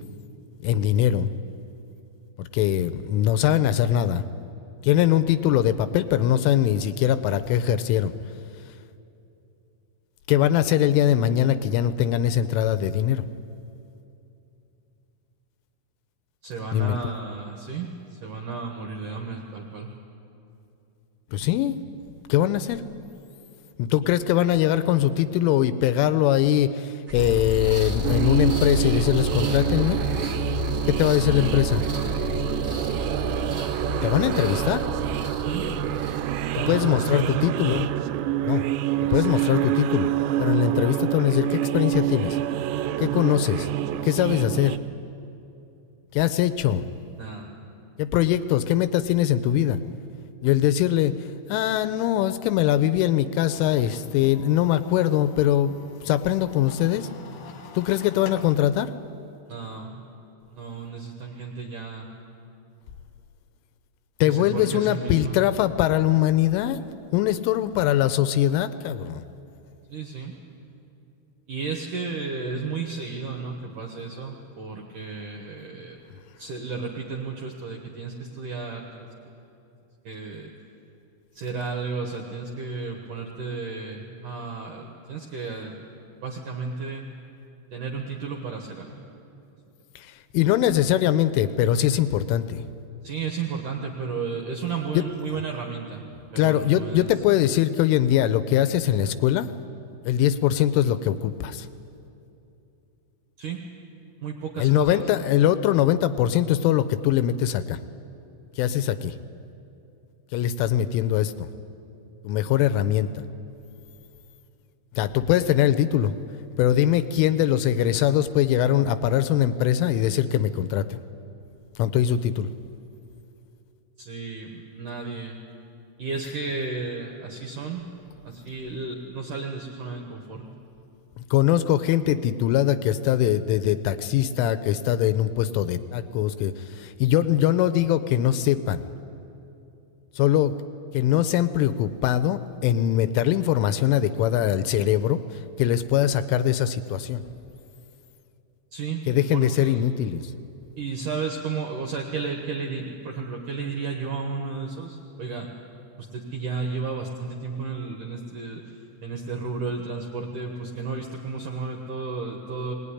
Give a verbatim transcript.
en dinero, porque no saben hacer nada. Tienen un título de papel, pero no saben ni siquiera para qué ejercieron. ¿Qué van a hacer el día de mañana que ya no tengan esa entrada de dinero? Se van Dime. a... sí, se van a morir de hambre, tal cual. Pues sí, ¿qué van a hacer? ¿Tú crees que van a llegar con su título y pegarlo ahí eh, en una empresa y decirles contraten, ¿no? ¿Qué te va a decir la empresa? ¿Te van a entrevistar? Puedes mostrar tu título. No, puedes mostrar tu título, pero en la entrevista te van a decir qué experiencia tienes, qué conoces, qué sabes hacer, qué has hecho, qué proyectos, qué metas tienes en tu vida. Y el decirle, ah, no, es que me la viví en mi casa, este, no me acuerdo, pero pues, aprendo con ustedes. ¿Tú crees que te van a contratar? Te vuelves una piltrafa para la humanidad, un estorbo para la sociedad, cabrón. Sí, sí. Y es que es muy seguido, ¿no?, que pase eso, porque se le repiten mucho esto de que tienes que estudiar, que ser algo, o sea, tienes que ponerte a... tienes que básicamente tener un título para hacer algo. Y no necesariamente, pero sí es importante. Sí, es importante, pero es una muy, yo, muy buena herramienta. Claro, yo, yo te puedo decir que hoy en día lo que haces en la escuela, el diez por ciento es lo que ocupas. Sí, muy pocas. El noventa, el otro noventa por ciento es todo lo que tú le metes acá. ¿Qué haces aquí? ¿Qué le estás metiendo a esto? Tu mejor herramienta. O sea, tú puedes tener el título, pero dime quién de los egresados puede llegar a, un, a pararse a una empresa y decir que me contrate. ¿Cuánto hizo su título? Sí, nadie. Y es que así son, así no salen de su zona de confort. Conozco gente titulada que está de, de, de taxista, que está de, en un puesto de tacos, que, y yo, yo no digo que no sepan, solo que no se han preocupado en meter la información adecuada al cerebro que les pueda sacar de esa situación. Sí. Que dejen de ser inútiles. Y sabes cómo, o sea, ¿qué le, qué le, por ejemplo, ¿qué le diría yo a uno de esos? Oiga, usted que ya lleva bastante tiempo en, el, en, este, en este rubro del transporte, pues que no ha visto cómo se mueve todo, todo,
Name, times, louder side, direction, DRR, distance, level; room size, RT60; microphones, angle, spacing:
voice 1, 0.6-1.3 2.4-4.2 4.8-8.1 10.3-13.2 16.7-17.0 21.3-21.8 22.3-22.8 23.8-30.0 30.9-31.8 34.0-34.9 36.5-37.9 38.4-38.6 39.0-40.1 40.4-42.4 43.0-43.7 44.0-44.8 46.1-46.9 48.0-49.8 50.4-51.1 51.5-55.7 56.0-57.1 57.7-58.9 64.2-66.8 67.1-69.2 90.0-92.6 94.9-95.1 96.4-99.5 100.1-101.7 104.6-107.8 108.6-109.1 110.3-111.5 112.2-113.2 115.0-116.1 116.6-121.0 121.8-122.5 131.2-138.8 140.2-140.6 140.9-147.2 149.1-150.3, left 11 dB, 80° left, 12 dB, 3.1 m, -22 dB
voice 2, 16.4-19.9 35.3-35.7 36.5-37.5 47.2-47.6 59.5-60.0 60.5-62.1 64.2-65.4 69.9-70.3 71.5-76.0 76.4-79.4 80.0-80.5 81.3-85.8 86.2-87.0 87.7-88.9 93.0-96.0 96.3-97.4 103.4-103.6 104.2-105.1 124.0-125.4 126.0-127.8 128.2-130.4 148.7-149.0 149.3-149.8 150.8-155.5 156.0-162.7, right 4 dB, 70° right, 1 dB, 2.0 m, -33 dB
sound 1, 27.1-37.1, equal, 20° right, 2.5 m, -30 dB
sound 2, 28.0-44.8, right 13 dB, 85° right, 2.5 m, -27 dB
sound 3, 53.5-58.9, left 7 dB, 65° left, 2.5 m, -45 dB
22.0 x 19.5 x 9.9 m, 2.8 s
omnidirectional pair, 5.9 m